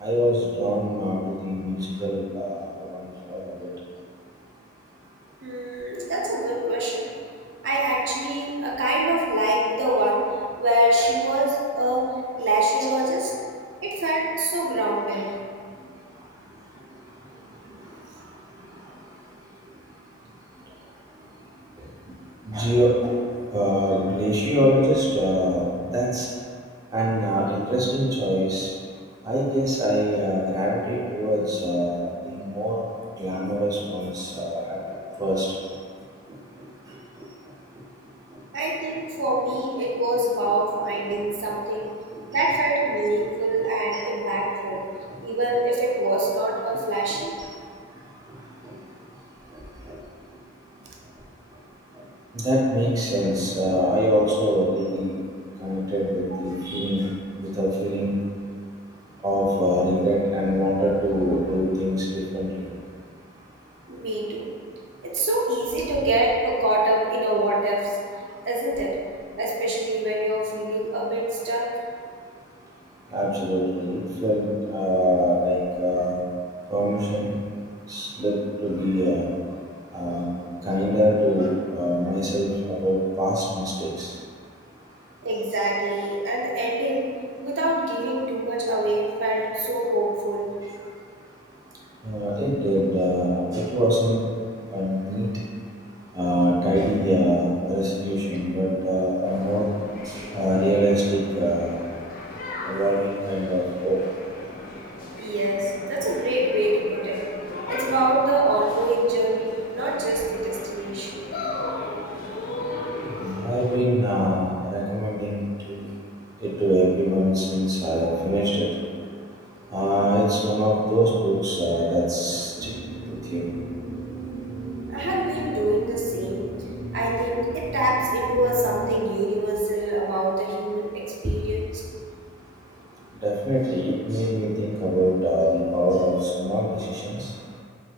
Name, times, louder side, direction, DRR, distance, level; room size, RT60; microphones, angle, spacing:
voice 1, 0.0-3.0 3.3-3.4 22.5-23.1 23.5-25.7 25.9-26.3 26.9-28.7 29.3-32.7 33.2-34.8 35.2-35.5 43.2-43.3 43.9-44.0 47.1-47.5 49.9-50.0 52.4-55.1 55.6-57.1 57.4-58.1 59.2-62.5 73.1-76.2 76.7-77.3 77.9-78.4 78.6-79.2 79.9-80.2 80.6-84.1 92.0-94.2 94.7-95.3 96.1-99.7 100.3-101.8 102.6-104.0 113.2-115.9 116.4-118.7 119.7-122.7 123.3-123.4 133.2-137.3, equal, 20° right, -5 dB, 0.5 m, -24 dB
voice 2, 5.4-7.1 7.6-10.2 10.6-12.1 12.3-13.3 13.8-15.3 38.5-41.9 42.3-44.8 45.2-47.3 63.9-64.5 65.0-68.9 69.4-71.7 85.2-87.1 87.4-90.5 105.2-107.2 107.7-111.3 118.0-118.1 124.9-126.5 126.9-131.8, right 1 dB, 70° right, -3 dB, 0.6 m, -24 dB
sound 1, 99.2-113.8, left 2 dB, 50° left, 0.3 m, -36 dB
sound 2, 122.6-129.0, right 2 dB, 35° left, 0.7 m, -35 dB
3.0 x 2.3 x 3.2 m, 2.1 s
head